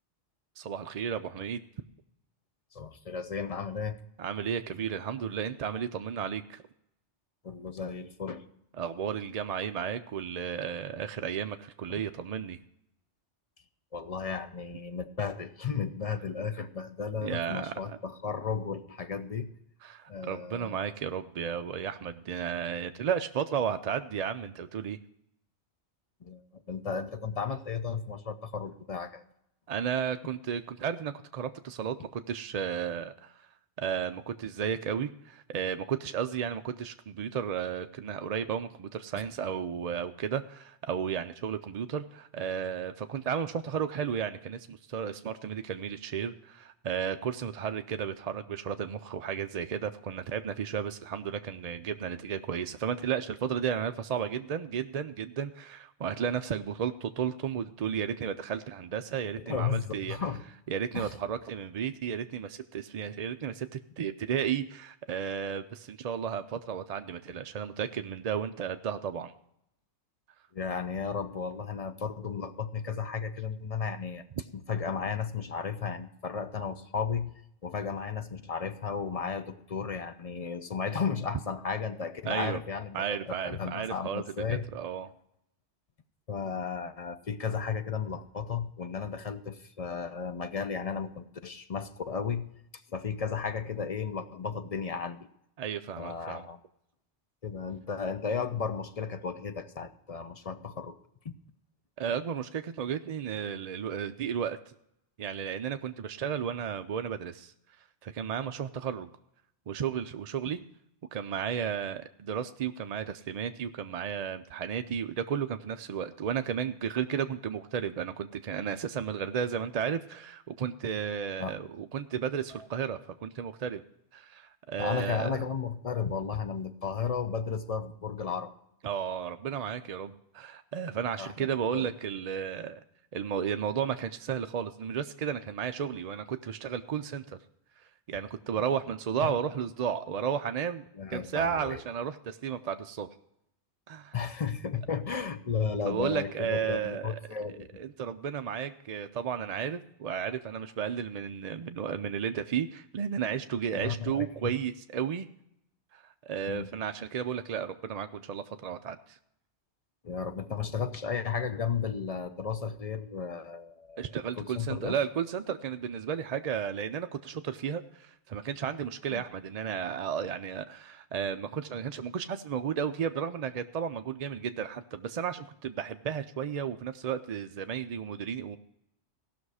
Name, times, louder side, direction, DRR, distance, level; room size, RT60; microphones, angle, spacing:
voice 1, 0.6-1.6 4.2-6.6 8.8-12.6 17.2-18.0 19.8-25.0 29.7-33.5 33.8-60.2 60.7-69.3 82.3-82.6 82.9-84.2 84.5-85.1 95.6-96.5 102.0-104.7 105.2-107.5 108.0-109.1 109.7-110.6 111.1-123.8 124.1-125.4 128.8-132.8 133.1-137.4 137.8-140.8 141.1-143.1 143.9-144.2 145.8-147.2 147.5-155.3 155.9-159.2 164.0-178.6, right 8 dB, 55° right, 8 dB, 0.4 m, -33 dB
voice 2, 2.7-4.0 7.4-8.4 11.9-12.0 13.9-19.5 20.1-20.8 26.2-29.2 39.1-39.2 59.4-60.4 60.9-61.1 70.5-74.2 74.5-77.3 77.6-84.7 86.3-92.5 92.9-95.3 96.0-96.6 97.4-101.0 101.2-101.3 121.4-121.6 122.5-122.7 124.8-128.5 131.2-131.5 131.7-131.9 139.2-139.4 141.0-141.8 144.1-147.8 153.7-154.3 156.5-156.7 160.0-164.1 164.4-165.0 169.1-169.2, left 6 dB, 40° left, 10 dB, 0.6 m, -34 dB
16.5 x 6.1 x 4.8 m, 0.78 s
omnidirectional pair, 1.2 m